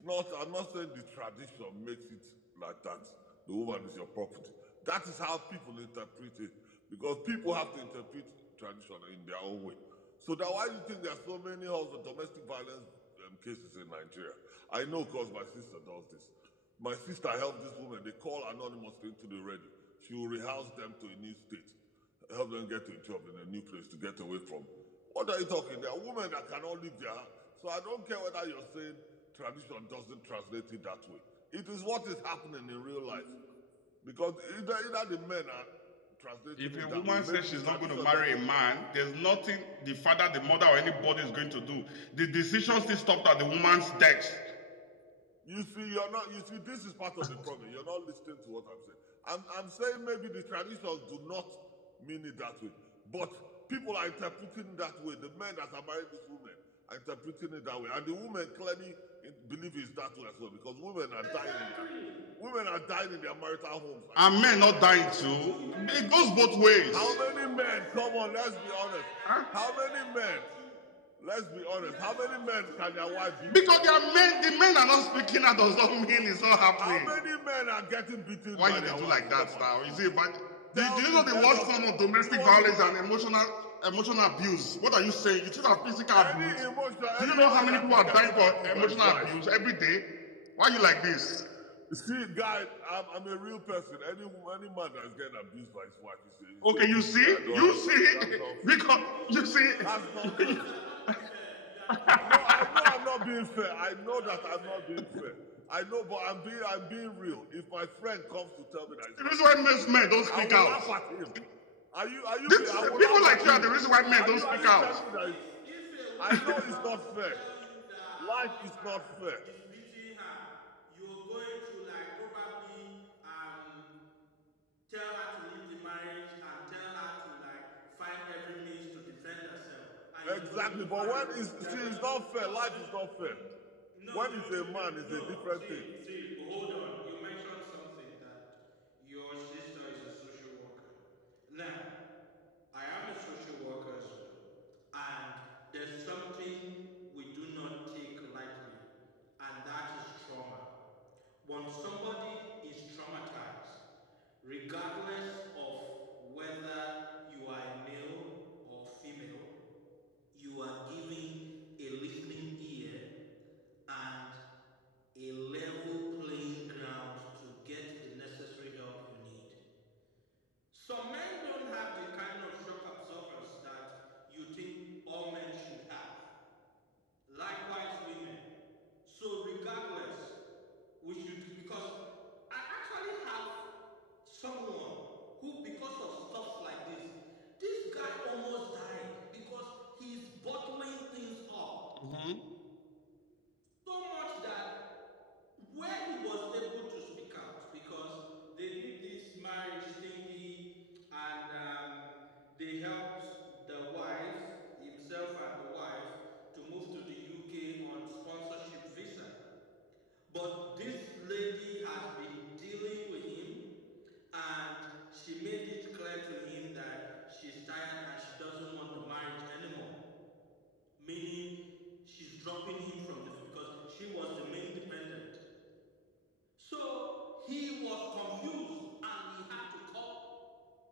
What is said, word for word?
Not, I'm not saying the tradition makes it like that. The woman is your property. That is how people interpret it, because people have to interpret tradition in their own way. So that why do you think there are so many husband domestic violence um, cases in Nigeria? I know because my sister does this. My sister helped this woman. They call anonymously into the radio. She will rehouse them to a new state, help them get to a job in a new place to get away from. What are you talking? There are women that cannot leave their house. So I don't care whether you're saying tradition doesn't translate it that way. It is what is happening in real life. Because either, either the men are translating it. If a woman says she's not going to marry a man, there's nothing the father, the mother, or anybody is going to do. The decision still stopped at the woman's desk. You see, you're not. You see, this is part of the problem. You're not listening to what I'm saying. I'm, I'm saying maybe the traditions do not mean it that way, but people are interpreting it that way. The men that are marrying this woman are interpreting it that way, and the women clearly believe it's that way as well, because women are dying. Women are dying in their marital homes, and men not dying too. It goes both ways. How many men? Come on, let's be honest. Huh? How many men? Let's be honest. How many men can their wife beat? Because they are men. The men are not speaking. That does not mean it's not happening. How many men are getting beaten? Why by you their do wife? Like that now? Is it? But do, do you know the worst form of domestic violence and emotional emotional abuse? What are you saying? You think of physical abuse? Do you know how many people are dying for emotional abuse every day? Why are you like this? See, guys, I'm, I'm a real person. Any any man that's getting abused by his wife, you see. Okay, you see, you see, because you see. That's not no, I know I'm not being fair. I know that I'm not being fair. I know, but I'm being I'm being real. If my friend comes to tell me that, the reason why most men don't speak out. Laugh at him. Are you are you? This, people like you are the reason why men don't speak out. I know it's not fair. Life is not fair. You're going to like probably um tell her to leave the marriage and tell her to like find every means to defend herself. Exactly, but when it's see, it's not fair. Life is not fair. No, when it's a man, it's no, a different see, thing. See, hold on. You mentioned something that your sister is a social worker. Now, I am a social worker as well, and there's something we do not take lightly, and that is trauma. When somebody is traumatized, regardless of whether you are a male or female, you are giving a listening ear and a level playing ground to get the necessary help you need. Some men don't have the kind of shock absorbers that you think all men should have. Likewise, women. So regardless, we should, because I actually have someone who, because of stuff like this, this guy almost died because he's bottling things up. Mm-hmm. So much that when he was able to speak out, because they did this marriage thingy and um, they helped the wife, himself and the wife, to move to the U K on sponsorship visa. But this lady has been dealing with him, and she made it clear to him that she's tired and she doesn't want the marriage anymore. Meaning she's dropping him from the because she was the main dependent. So he was confused and he had to call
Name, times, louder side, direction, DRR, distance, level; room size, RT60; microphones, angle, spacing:
voice 1, 0.0-3.1 3.5-4.5 4.8-6.5 6.9-8.2 8.6-9.7 10.2-12.9 13.2-16.3 16.8-19.7 20.0-21.6 22.3-24.7 25.1-27.3 27.6-29.0 29.3-31.2 31.5-33.2 34.0-35.7 36.2-38.4 45.4-48.9 49.2-51.4 52.0-52.7 53.1-53.4 53.7-56.6 56.9-58.9 59.2-61.6 62.4-65.0 66.2-66.3 66.9-69.0 69.5-70.4 71.2-73.8 76.8-80.0 80.7-81.7 82.2-82.9 86.1-89.3 91.4-97.7 98.1-98.8 99.8-100.6 102.2-105.4 105.7-109.4 109.8-109.9 110.3-111.3 111.9-113.6 114.2-115.3 116.2-117.4 118.2-119.4 130.2-133.4 134.1-135.8, right 1 dB, 10° right, 9 dB, 1.0 m, -39 dB
voice 2, 36.6-44.3 64.2-65.5 65.9-67.1 69.3-69.4 73.5-77.1 78.5-80.3 80.7-83.5 83.8-86.5 87.2-90.0 90.6-91.4 96.6-99.0 99.3-99.8 100.4-100.6 101.1-101.2 101.9-102.6 102.8-102.9 109.2-110.7 112.5-114.9 116.3-116.4 192.1-192.4, left 5 dB, 65° left, 9 dB, 1.2 m, -25 dB
voice 3, 61.2-62.1 65.4-66.2 66.8-70.7 71.8-72.4 72.7-76.2 99.1-102.8 104.1-104.8 112.5-112.9 114.0-119.0 119.4-120.5 120.9-122.9 123.2-123.9 124.9-127.6 127.9-131.3 131.6-132.0 132.3-132.8 133.2-133.3 133.9-135.3 135.6-138.4 139.0-141.0 141.5-141.9 142.7-144.3 144.9-145.4 145.7-146.7 147.1-148.8 149.4-150.7 151.4-153.8 154.4-155.9 156.2-157.0 157.2-158.3 158.6-159.5 160.3-163.1 163.9-164.3 165.1-169.5 170.7-173.8 174.3-174.8 175.1-176.1 177.3-178.4 179.1-180.3 181.0-181.9 182.5-183.6 184.2-185.0 185.4-191.7 193.9-194.7 195.6-198.2 198.5-200.6 201.1-202.2 202.5-206.1 206.5-209.3 210.3-213.6 214.0-214.8 215.1-219.9 221.0-221.6 222.0-225.3 226.6-230.1, right 1 dB, 50° right, -2 dB, 5.0 m, -44 dB
27.0 x 21.5 x 8.8 m, 2.3 s
head